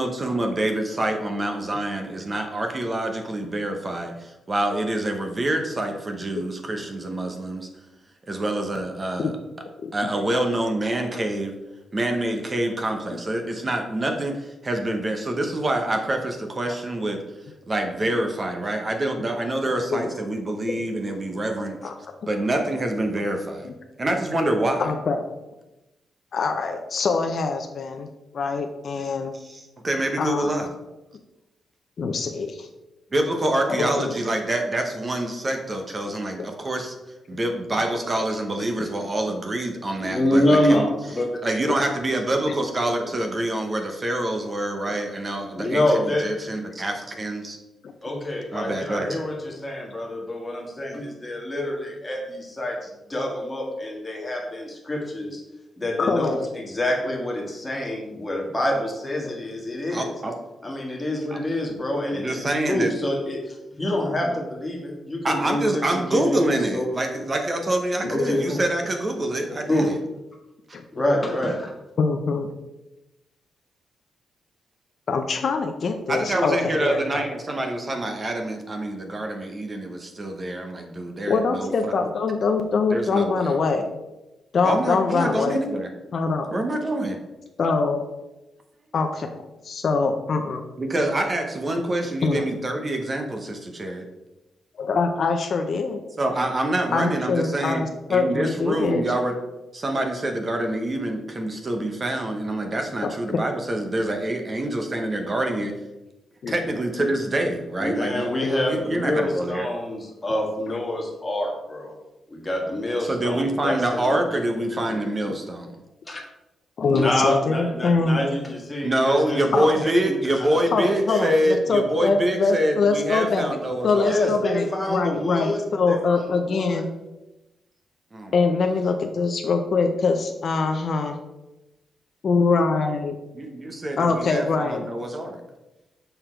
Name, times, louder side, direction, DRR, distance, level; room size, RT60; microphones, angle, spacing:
voice 1, 0.0-7.7 8.3-9.3 9.9-11.5 11.9-17.2 17.7-21.9 22.3-23.7 24.0-24.9 29.0-29.1 29.3-30.7 33.1-36.9 37.3-40.9 41.4-47.6 48.5-49.2 59.9-60.3 61.3-61.4 62.1-62.9 65.2-70.0 76.1-82.1 82.9-83.5 84.6-85.9 86.5-87.2 90.8-94.0 96.2-97.8 98.1-99.4 99.7-105.8 106.5-108.3 108.7-109.7 113.0-115.7 118.8-124.2 128.1-128.3 133.3-135.4, right 1 dB, 30° right, 4 dB, 0.8 m, -26 dB
voice 2, 24.8-25.2 26.3-28.1 28.3-29.3 30.2-30.6 32.0-32.7 33.8-34.1 40.3-40.4 41.8-41.9 56.0-56.5 68.0-68.1 70.7-70.8 72.0-72.5 75.1-77.2 81.3-83.9 84.5-85.6 86.1-86.5 87.6-88.0 88.9-89.3 89.6-90.6 92.2-92.5 94.8-96.0 96.9-99.0 103.0-103.1 106.4-106.6 108.4-108.5 116.8-118.2 119.5-119.7 120.7-123.6 123.8-126.9 128.3-131.2 132.2-133.1 134.0-134.9, left 4 dB, 50° left, 5 dB, 0.6 m, -23 dB
voice 3, 40.0-41.4 45.5-46.3 48.0-55.4 55.8-60.1 60.6-66.9 68.1-68.6 69.7-69.9 70.9-71.7 107.8-111.9 112.3-114.2 114.6-115.0 116.1-116.2 116.8-119.4 119.8-120.5 121.1-121.3 124.0-125.6 125.9-126.8, left 1 dB, 15° left, -1 dB, 1.6 m, -26 dB
6.7 x 4.0 x 4.4 m, 1.0 s
cardioid pair, 120°, 0 cm